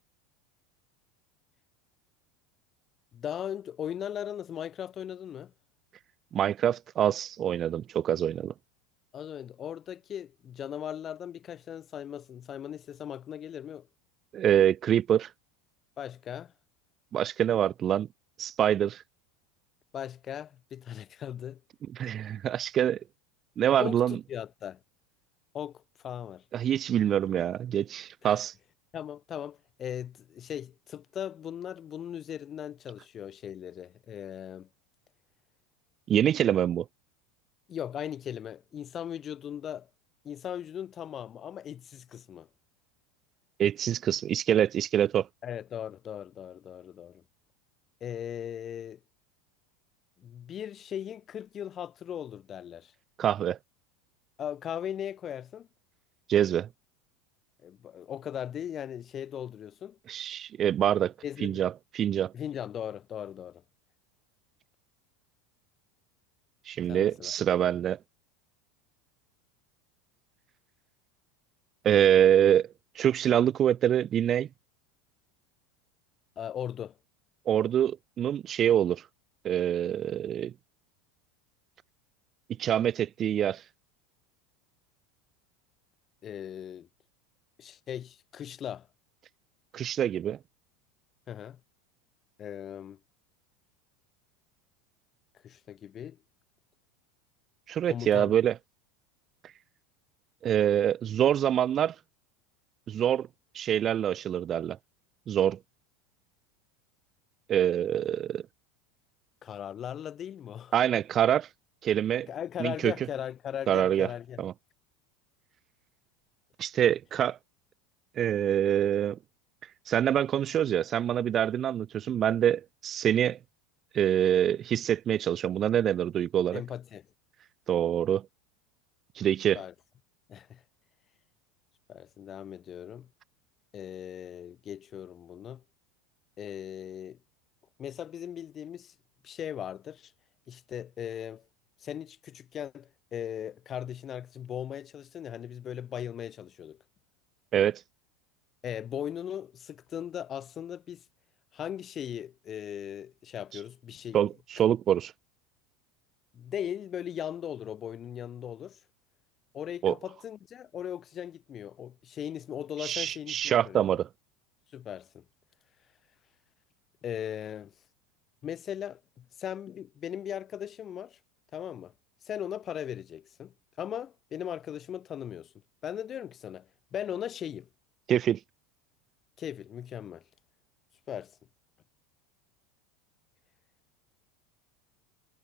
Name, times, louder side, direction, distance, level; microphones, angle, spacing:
voice 1, 3.1-5.5 9.1-13.9 16.0-16.5 19.9-21.6 23.8-24.8 25.5-26.4 28.2-28.4 28.9-34.7 37.7-39.9 40.2-42.5 45.4-47.2 48.0-49.0 50.2-52.9 54.4-55.7 57.6-60.0 61.2-61.6 62.3-63.6 66.9-67.4 76.4-77.0 86.2-86.9 87.6-88.9 91.3-91.6 92.4-93.0 95.4-96.2 97.8-98.3 109.4-110.7 112.3-114.4 126.5-127.1 129.5-129.7 130.3-130.6 131.9-133.1 133.7-135.6 136.4-137.2 137.8-138.9 139.2-140.1 140.5-141.4 141.8-146.8 148.6-151.0 151.5-154.2 156.3-158.8 159.5-163.8 164.7-165.2 167.0-167.7 168.4-171.2 171.5-171.9 172.2-175.5 175.8-177.7 179.4-180.2 181.1-181.3, left 9 dB, 35° left, 6.5 m, -38 dB
voice 2, 6.3-8.5 14.3-15.3 17.1-18.1 18.4-19.0 22.0-23.0 23.6-24.2 26.5-28.5 36.1-36.8 43.6-45.3 53.2-53.6 56.3-56.7 60.1-61.1 61.4-62.3 66.7-68.0 71.8-72.7 73.0-74.5 77.5-79.0 79.4-80.5 82.6-83.6 89.7-90.4 97.7-98.5 100.4-101.9 102.9-103.3 103.5-104.8 105.3-105.6 107.5-108.4 110.7-111.5 111.8-112.3 112.6-112.9 113.7-114.1 114.4-114.5 116.6-117.4 118.2-119.2 119.9-123.4 123.9-126.6 127.7-128.2 129.2-129.6 147.5-147.8 154.1-155.1 159.8-159.9 162.8-164.1 178.1-178.4, right 10 dB, 35° right, 2.2 m, -25 dB
supercardioid pair, 115°, 0 cm